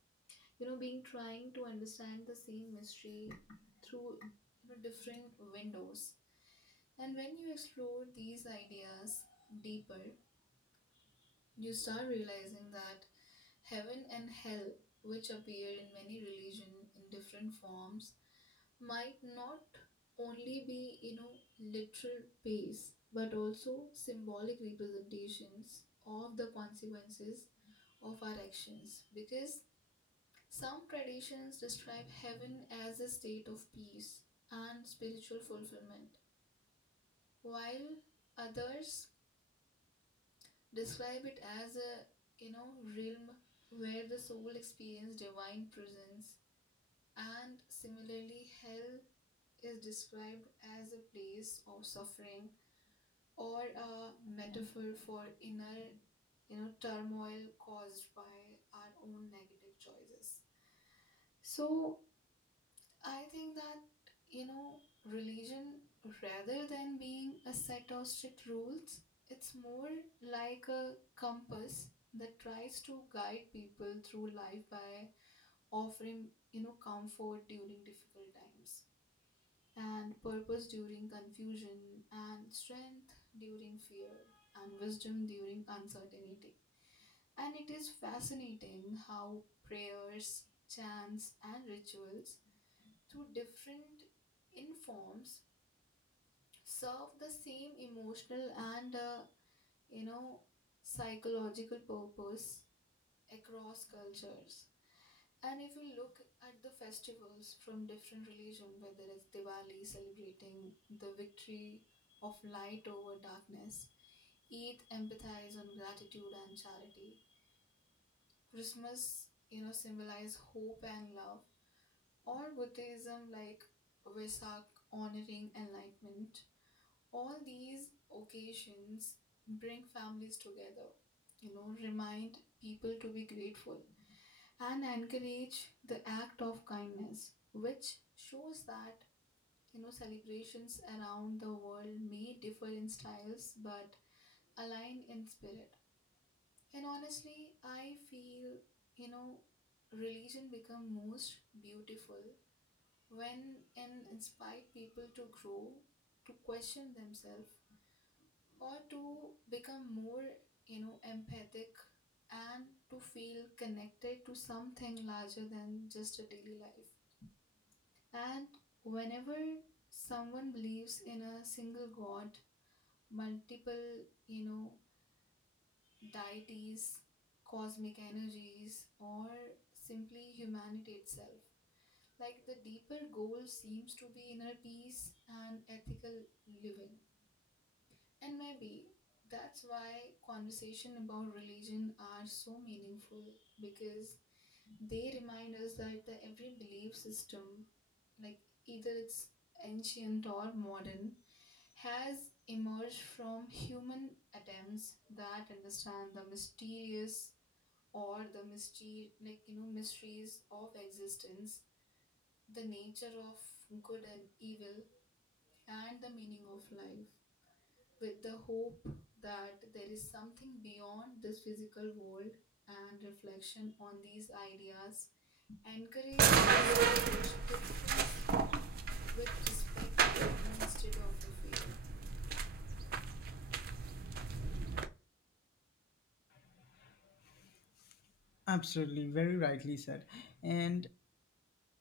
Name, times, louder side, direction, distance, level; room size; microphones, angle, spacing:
voice 1, 0.3-4.3 4.6-10.2 10.9-19.8 20.2-29.6 30.5-34.2 34.5-36.1 37.4-38.0 38.4-39.1 40.7-42.1 42.4-46.3 47.1-49.1 49.6-52.8 53.4-56.0 56.5-62.0 63.0-63.8 64.3-69.0 69.3-76.3 76.5-78.8 79.7-86.5 86.8-90.4 90.7-94.1 94.5-95.4 96.5-100.4 100.8-102.6 103.3-117.6 118.5-119.2 119.5-121.4 121.7-121.9 122.2-123.6 124.0-129.1 129.5-130.9 131.4-139.0 139.7-145.6 146.7-148.6 149.0-149.4 149.9-152.3 153.1-155.8 156.2-157.6 157.9-158.1 158.5-161.9 162.3-166.9 168.1-168.5 168.8-169.6 169.9-172.3 172.7-172.8 173.1-174.8 176.0-177.0 177.4-181.5 181.8-187.0 187.9-188.9 189.3-197.6 198.2-198.4 198.6-199.3 199.5-207.3 207.9-211.6 212.5-215.0 215.5-217.1 218.0-222.4 222.7-228.2 229.1-231.8 232.2-232.3 232.9-233.0, left 2 dB, 85° left, 1.5 m, -48 dB
passing from inside factory to outside, 226.1-234.9, right 5 dB, 50° right, 0.4 m, -34 dB
voice 2, 238.5-240.9, left 5 dB, 50° left, 0.3 m, -36 dB
5.4 x 2.9 x 2.7 m
head